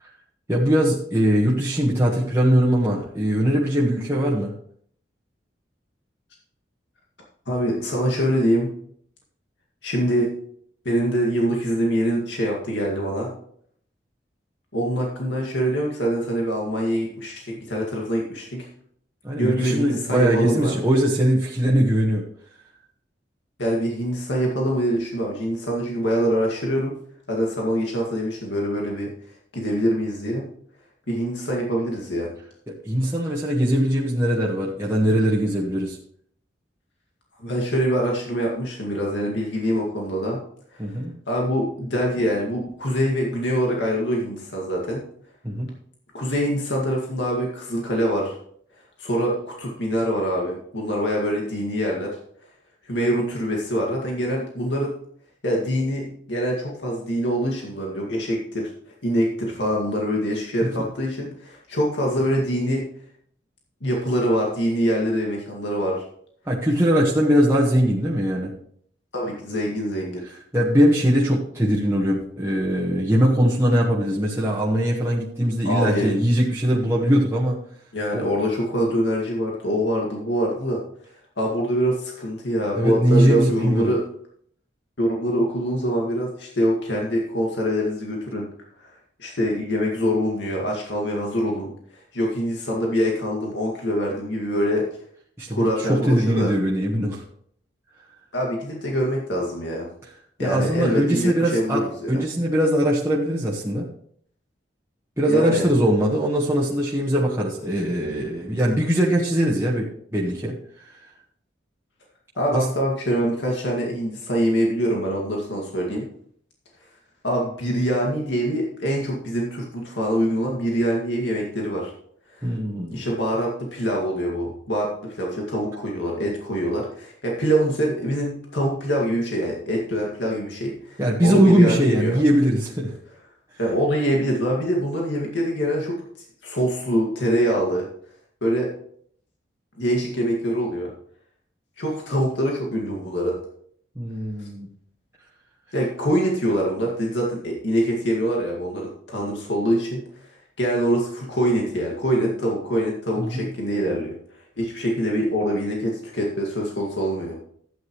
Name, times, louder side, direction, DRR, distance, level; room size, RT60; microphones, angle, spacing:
voice 1, 0.5-4.5 19.2-22.2 32.7-36.0 40.8-41.1 45.4-45.7 60.6-60.7 66.5-68.5 70.3-77.6 78.1-78.3 82.7-83.9 95.4-97.2 100.4-103.9 105.2-110.5 112.5-112.7 122.4-123.0 131.0-132.9 143.9-144.7 153.2-153.5, equal, 15° right, -5 dB, 1.4 m, -21 dB
voice 2, 7.5-8.7 9.8-10.3 10.9-13.3 14.7-18.7 19.4-20.7 23.6-27.0 27.3-29.1 29.5-30.5 31.1-32.3 37.4-40.4 40.7-40.8 41.3-45.0 46.1-48.4 49.0-52.2 52.8-55.0 55.4-62.9 63.8-66.0 69.1-70.2 75.6-76.1 77.9-80.8 81.4-84.0 85.0-88.5 88.8-88.9 89.2-91.7 92.1-94.8 95.5-96.5 98.3-99.9 100.4-102.1 105.3-105.7 112.4-116.1 117.2-121.9 122.3-122.5 122.9-132.2 133.6-136.0 136.4-137.9 138.4-138.7 139.8-140.9 141.8-143.4 145.7-150.0 150.6-154.1 154.6-157.4, equal, 75° left, -2 dB, 2.1 m, -24 dB
13.0 x 9.0 x 3.1 m, 0.62 s
head